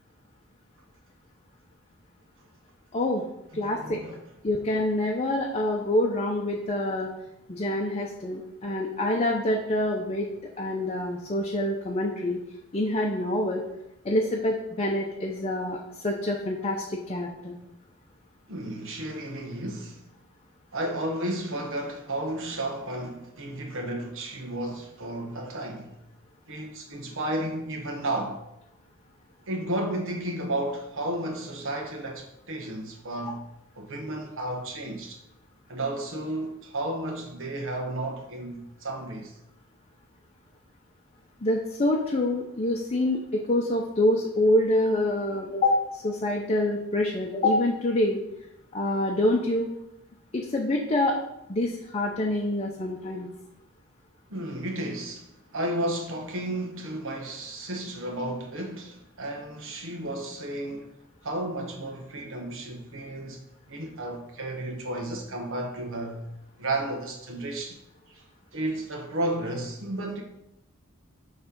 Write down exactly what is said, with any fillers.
Oh, classic. You can never uh, go wrong with uh, Jan Heston. And I love that uh, wit and uh, social commentary in her novel. Elizabeth Bennet is uh, such a fantastic character. She really is. I always forgot how sharp and independent she was for her time. It's inspiring even now. It got me thinking about how much societal expectations for women have changed and also how much they have not in some ways. That's so true. You see echoes of those old uh, societal pressure even today, uh, don't you? It's a bit uh, disheartening uh, sometimes. Hmm, it is. I was talking to my sister about it, and she was saying how much more freedom she feels in her career choices compared to her grandmother's generation. It's a progress, but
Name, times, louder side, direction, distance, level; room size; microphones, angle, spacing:
voice 1, 2.9-3.2 3.5-4.0 4.4-7.1 7.5-10.3 10.6-12.4 12.7-13.6 14.0-17.6 41.4-48.2 48.7-49.7 50.3-51.1 51.5-53.3, left 1 dB, 30° left, 0.6 m, -26 dB
voice 2, 3.5-4.2 18.5-20.0 20.7-26.0 26.5-28.4 29.5-33.5 33.8-35.2 35.7-39.3 54.3-60.9 61.2-63.4 63.7-66.2 66.6-67.8 68.1-68.2 68.5-70.2, right 1 dB, 65° right, 1.2 m, -33 dB
7.2 x 3.3 x 5.2 m
head